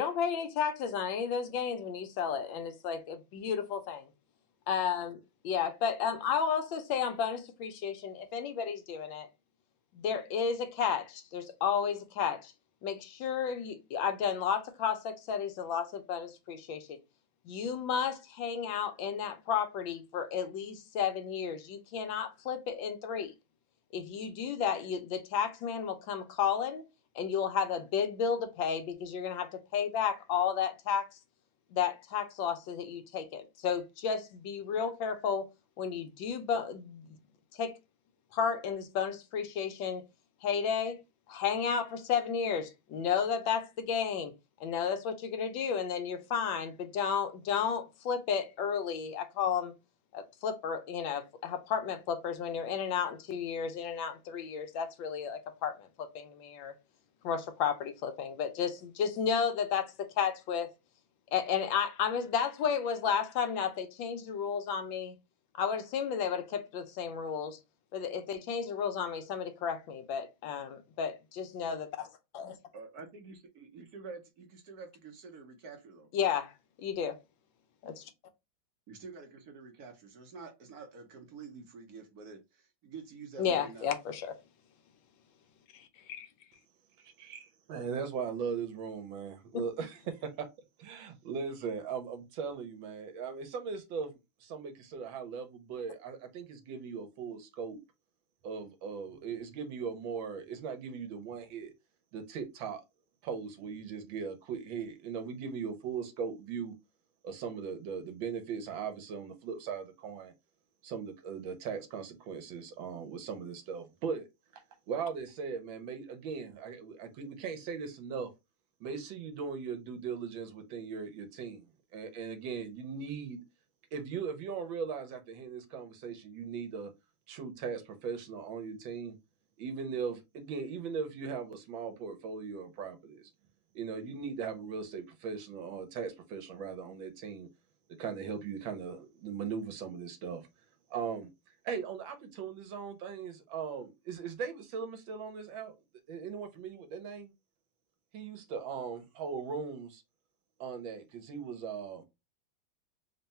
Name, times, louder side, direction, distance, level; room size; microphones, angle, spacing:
voice 1, 0.0-4.0 4.7-9.3 9.9-12.5 12.8-17.0 17.4-23.3 23.9-26.8 27.1-31.1 31.7-35.5 35.8-37.2 37.5-37.7 38.3-40.0 40.4-41.0 41.3-44.3 44.6-49.7 50.1-56.7 57.2-60.7 61.3-65.1 65.6-67.6 67.9-72.1 72.3-72.6 76.1-76.5 76.8-77.2 77.8-78.1 83.4-84.4 85.7-86.3, left 7 dB, 80° left, 1.4 m, -32 dB
voice 2, 72.7-76.1 78.9-83.9, right 4 dB, 60° right, 1.1 m, -48 dB
voice 3, 87.0-90.5 90.8-94.1 94.4-97.8 98.4-101.7 102.1-102.8 103.2-106.7 107.2-110.3 110.8-114.3 114.5-118.3 118.8-121.6 121.9-123.4 123.9-126.9 127.3-129.2 129.6-133.2 133.7-137.5 138.0-140.5 140.9-141.3 141.6-145.8 146.1-147.3 148.1-150.0 150.6-152.0, right 6 dB, 80° right, 1.5 m, -39 dB
3.7 x 2.2 x 4.0 m
omnidirectional pair, 2.1 m